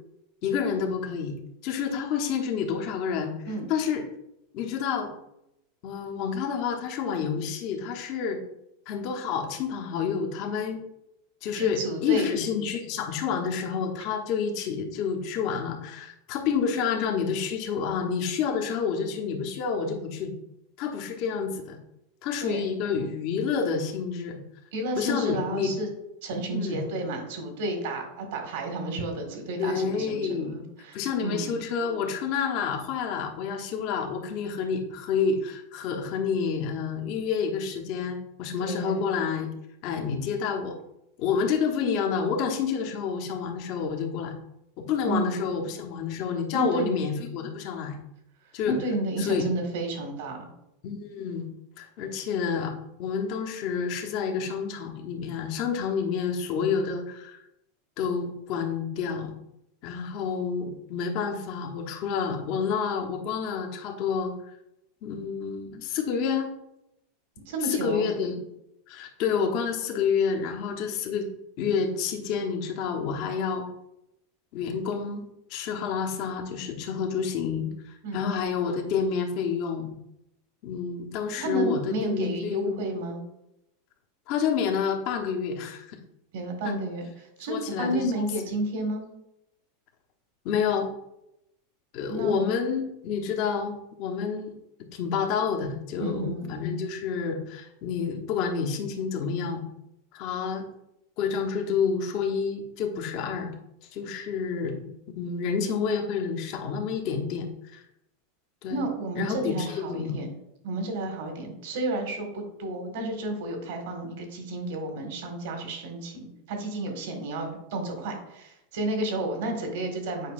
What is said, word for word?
一个人都不可以，就是它会限制你多少个人。但嗯是你知道，呃，网咖的话，它是玩游戏，它是很多好亲朋好友，他们就可以是一时组队，兴趣想去玩的时候，他就一起就去玩了。它并不是按照你的需求啊，你需要的时候我就去，你不需要我就不去，它不是这样子的，它属于一对，个娱乐的性质，娱乐不性质，然像你你后是成群结嗯。队嘛，组队打啊打牌，他们说的组队打什么什么什么，对，不像你们修嗯车，我车烂了、坏了，我要修了，我肯定和你可以和和你呃预约一个时间，我什么时候过对，来，哎，你接待我。我们这个不一样的，我感兴趣的时候，我想玩的时候我就过来，我不能玩的时候，我不想玩的时候，你叫我，你那对你免费我都不想来，就是那对你的影响真的所以非常大。嗯，而且我们当时是在一个商场里面，商场里面所有的都关掉，然后没办法，我除了我那我关了差不多嗯四个月，这么四个月久，的，对，我关了四个月，然后这四个月期间，你知道我还要员工吃喝拉撒，就是吃喝住行，然后嗯，还有我的店面费用。嗯，当他时我们没有的店面给予优费用，惠吗？他就免了半个月，给了半个月，说起来都他们没给津笑死。贴吗？没有，呃，我那们你知道，我们挺霸道的，嗯嗯就反正嗯就是你不管你心情怎么样，他规章制度说一就不是二，就是嗯人情味会少那么一点点，对，那我们然后品这里还质也没有。好一点，我们这里还好一点。虽然说不多，但是政府有开放一个基金给我们商家去申请，它基金有限，你要动作快。所以那个时候我那整个月就在忙。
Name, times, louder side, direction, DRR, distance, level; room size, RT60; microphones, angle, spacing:
voice 1, 0.4-1.3 1.6-3.3 3.7-4.0 4.5-5.1 5.8-8.4 8.9-10.8 11.4-20.3 20.8-21.8 22.2-24.4 24.9-25.7 26.5-26.8 29.6-30.6 30.9-39.5 39.8-40.8 41.2-44.3 44.9-48.0 48.5-48.8 49.2-49.5 50.8-51.4 51.8-52.7 53.0-57.4 58.0-59.3 59.8-64.3 65.0-66.5 67.7-68.4 68.9-71.3 71.6-73.7 74.5-79.9 80.6-82.8 84.3-85.9 86.6-86.8 87.5-88.3 90.4-90.9 91.9-94.5 94.9-99.6 100.1-100.7 101.2-103.5 103.9-104.9 105.1-107.8 108.6-108.8 109.2-110.2, left 6 dB, 55° left, 2 dB, 1.1 m, -29 dB
voice 2, 11.5-12.4 22.4-22.7 24.7-25.9 26.2-31.6 38.6-39.0 45.0-45.5 46.5-47.0 48.7-50.5 67.4-68.1 78.0-78.3 81.4-83.2 86.3-89.1 92.1-92.4 96.0-96.5 108.7-110.3 110.6-120.3, right 1 dB, 70° right, 3 dB, 1.8 m, -31 dB
8.3 x 5.0 x 2.5 m, 0.84 s
hypercardioid pair, 95°, 0 cm